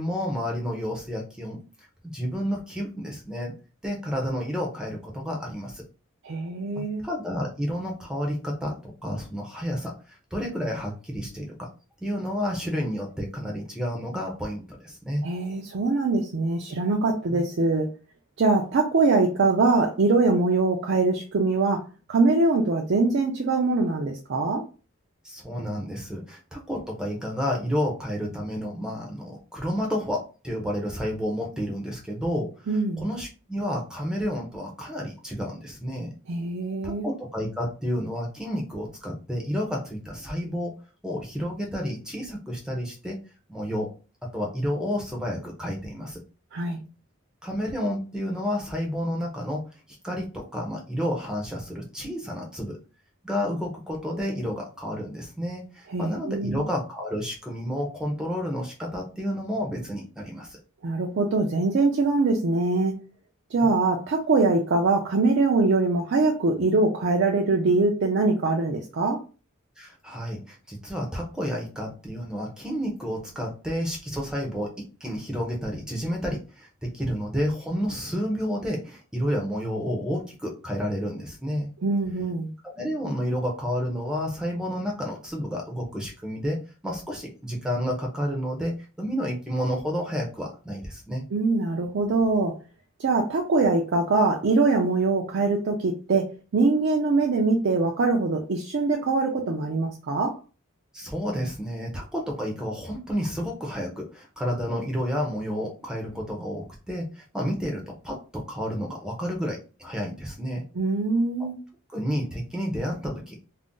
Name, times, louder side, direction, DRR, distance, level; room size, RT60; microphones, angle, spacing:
voice 1, 0.0-1.6 2.1-3.5 3.8-5.8 7.0-11.7 12.0-15.2 17.3-17.4 25.2-36.1 36.8-40.7 41.0-43.2 43.5-43.9 44.3-46.2 47.4-49.6 50.0-52.8 53.2-60.6 63.6-63.7 69.8-81.7 82.6-86.6 86.8-91.2 100.9-110.6 111.9-113.4, equal, 5° right, -1 dB, 0.5 m, -30 dB
voice 2, 6.2-7.0 15.2-17.9 18.4-24.6 32.7-33.1 36.3-37.1 46.5-46.8 55.9-56.6 60.8-63.0 63.5-69.2 81.8-82.5 91.3-92.5 93.0-100.4 110.7-111.6, right 3 dB, 55° right, 1 dB, 0.4 m, -23 dB
2.5 x 2.0 x 3.6 m, 0.34 s
head